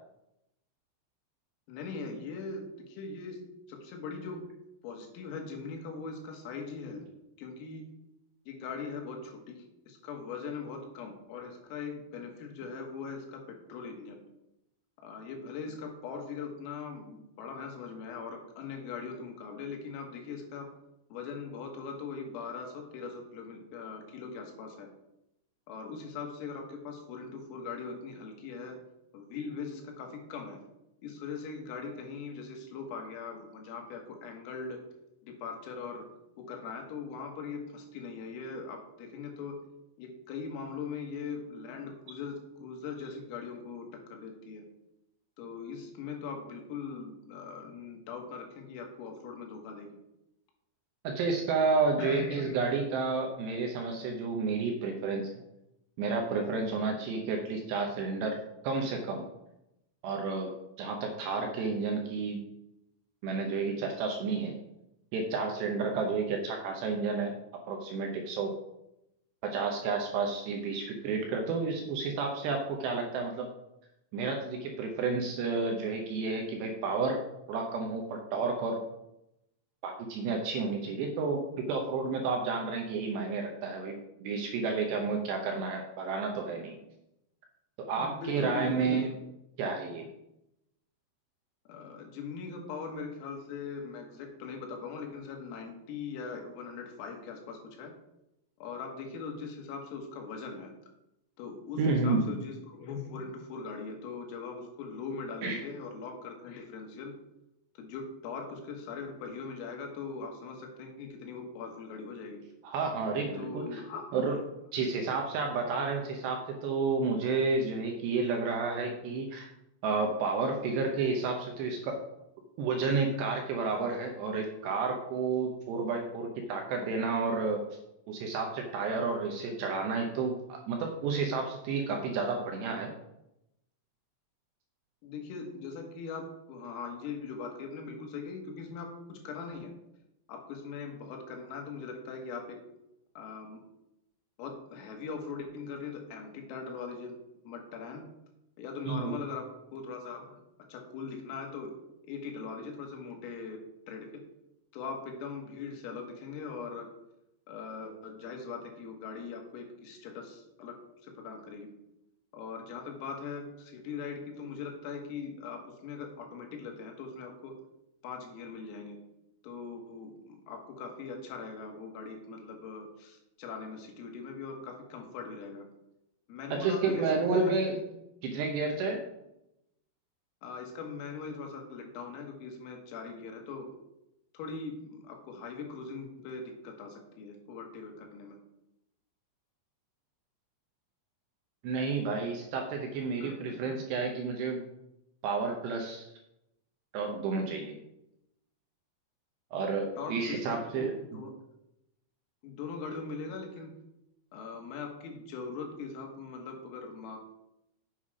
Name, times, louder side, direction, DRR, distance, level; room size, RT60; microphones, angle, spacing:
voice 1, 1.7-4.5 4.8-7.1 7.4-7.9 8.5-14.2 15.0-20.7 21.1-24.9 25.7-28.8 29.1-30.6 31.0-34.9 35.2-36.1 36.4-39.7 40.0-44.6 45.4-50.0 52.0-52.6 88.0-89.2 91.7-97.9 98.6-100.7 101.4-107.2 107.8-112.4 113.3-114.4 135.0-139.7 140.3-142.6 143.2-143.6 144.4-147.2 147.5-148.1 148.6-150.4 150.7-154.2 154.7-156.9 157.5-161.7 162.3-167.6 168.0-169.0 169.4-175.6 176.3-177.6 180.4-183.8 184.3-188.4 193.2-193.8 200.0-201.3 202.4-203.8 204.3-207.2, left 5 dB, 85° left, 2 dB, 4.2 m, -41 dB
voice 2, 51.0-55.3 56.0-58.4 58.6-59.2 60.0-60.5 60.8-62.4 63.2-64.5 65.1-67.3 67.7-68.5 69.4-73.5 74.1-77.2 77.5-78.8 79.8-84.0 84.2-86.8 87.8-89.1 89.6-90.1 101.8-102.4 105.4-105.6 112.6-113.8 114.1-114.4 114.7-119.5 119.8-122.0 122.6-127.6 128.1-132.9 148.9-149.2 176.5-177.8 178.2-179.0 191.6-194.6 195.2-196.0 196.9-197.7 199.5-200.9, right 4 dB, 75° right, 2 dB, 2.6 m, -31 dB
8.1 x 7.5 x 4.9 m, 0.86 s
omnidirectional pair, 5.9 m